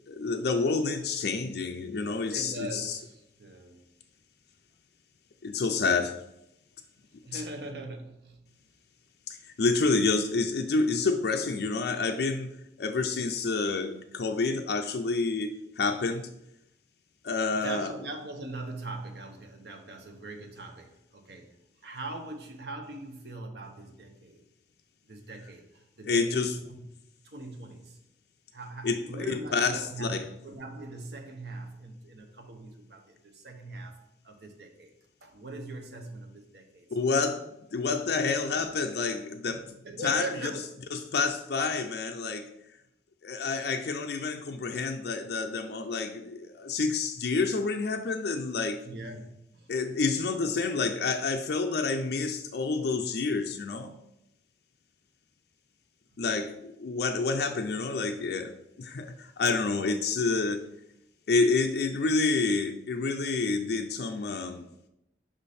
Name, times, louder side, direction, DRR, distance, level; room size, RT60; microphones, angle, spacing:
voice 1, 0.1-3.0 5.4-6.2 7.3-7.4 9.3-16.3 17.2-17.9 26.1-26.6 28.8-30.3 36.9-39.6 40.0-40.2 40.9-42.5 43.2-48.8 49.7-53.9 56.2-60.7 61.3-64.7, left 4 dB, 60° left, 4 dB, 0.4 m, -28 dB
voice 2, 2.3-3.8 7.2-8.5 17.5-21.5 21.8-24.4 25.0-26.9 27.2-28.0 28.5-34.9 35.2-36.9 38.2-38.3 38.6-38.7 39.5-40.7 48.8-49.7 56.1-56.2, right 2 dB, 65° right, 4 dB, 0.9 m, -41 dB
5.5 x 5.0 x 4.2 m, 0.85 s
head